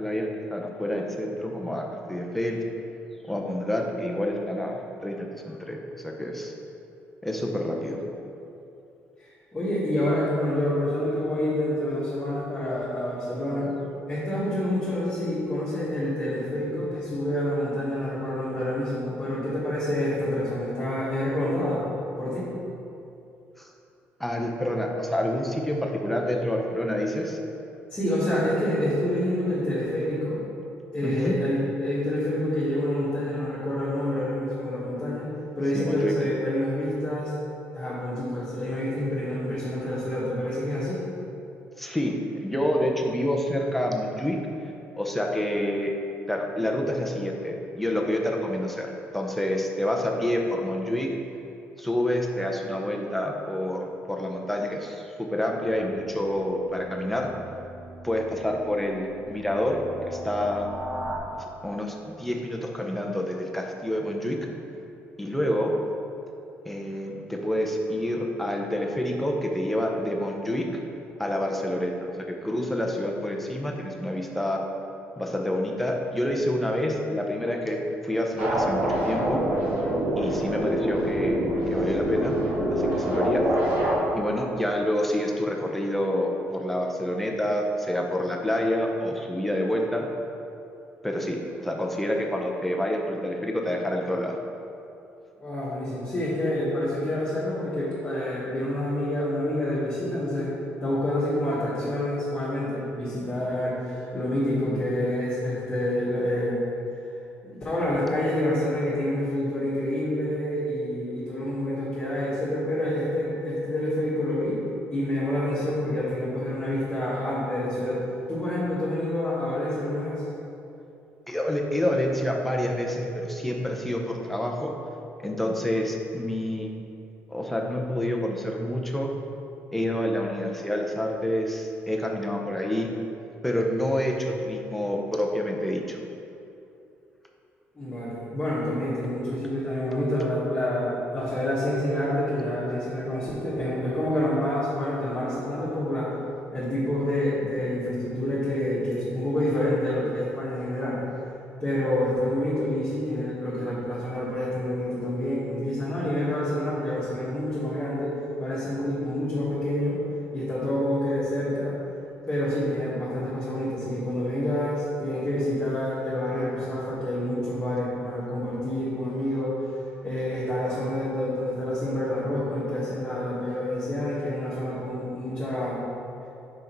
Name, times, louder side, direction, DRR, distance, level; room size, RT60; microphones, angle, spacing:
voice 1, 0.0-2.6 3.2-6.5 7.2-8.0 23.6-23.7 24.2-27.4 31.0-31.4 35.7-36.1 41.8-44.4 45.0-45.9 46.3-51.1 51.8-57.3 58.0-59.8 60.1-60.7 61.4-64.4 65.2-65.7 66.6-70.7 71.2-74.6 75.2-79.4 80.2-82.4 82.7-83.4 84.1-90.1 91.0-94.4 121.3-124.7 125.2-126.7 127.3-129.1 129.7-132.9 133.4-136.0, left 1 dB, 5° left, 0 dB, 0.7 m, -28 dB
voice 2, 9.2-13.7 14.1-21.9 22.2-22.5 27.9-30.4 30.9-37.3 37.7-41.0 95.4-100.5 100.8-106.6 107.4-114.6 114.9-120.3 137.7-146.1 146.5-151.0 151.6-160.0 160.3-161.8 162.3-169.7 170.0-175.9, left 1 dB, 20° left, -11 dB, 1.6 m, -28 dB
sound 1, 55.6-61.2, right 1 dB, 25° right, 1.0 m, -40 dB
sound 2, 78.4-84.0, right 1 dB, 60° right, 1.6 m, -25 dB
6.2 x 5.3 x 4.5 m, 2.7 s
cardioid pair, 145°, 5 cm